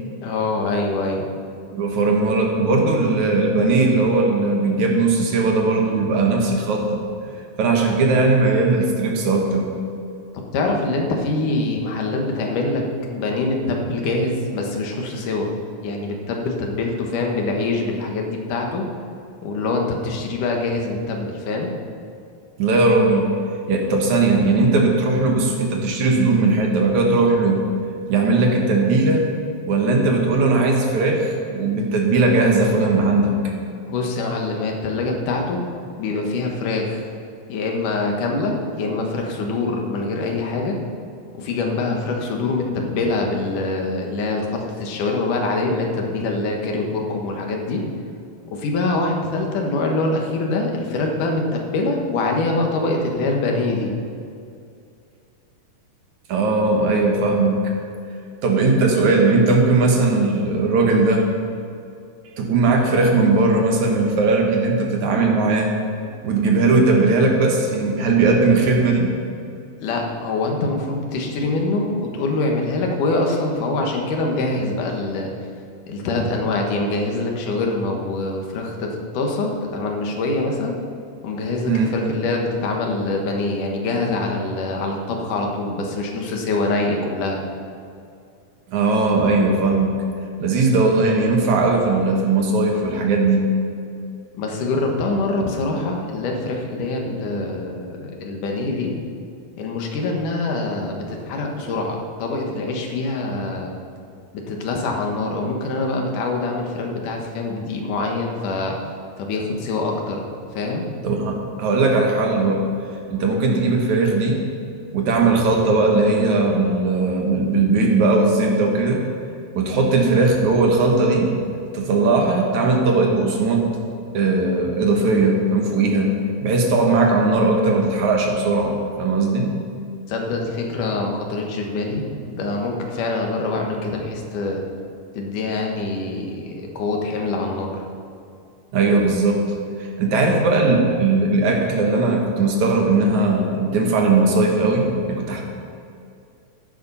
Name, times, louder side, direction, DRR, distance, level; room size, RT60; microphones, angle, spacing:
voice 1, 0.2-1.3 10.5-12.9 13.1-15.5 15.8-18.8 19.4-21.7 33.9-35.6 35.9-37.1 37.5-40.8 41.3-47.8 48.5-51.4 51.7-53.9 69.8-75.3 75.9-80.7 81.2-87.4 94.3-98.9 99.6-103.7 104.5-108.8 109.2-110.2 110.5-110.9 130.1-134.6 135.1-137.8, left 2 dB, 60° left, 1 dB, 2.7 m, -24 dB
voice 2, 1.7-7.0 7.6-9.7 22.6-23.3 23.7-27.6 28.1-29.3 29.7-33.4 56.3-57.6 58.4-61.2 62.4-65.7 66.2-69.2 81.7-81.9 88.7-90.0 90.4-93.5 111.0-112.6 113.1-114.4 114.9-119.0 119.5-121.4 121.7-123.7 124.1-126.2 126.4-129.5 138.7-139.4 139.8-145.4, right 3 dB, 60° right, 1 dB, 2.3 m, -18 dB
14.0 x 10.5 x 5.6 m, 2.5 s
omnidirectional pair, 4.5 m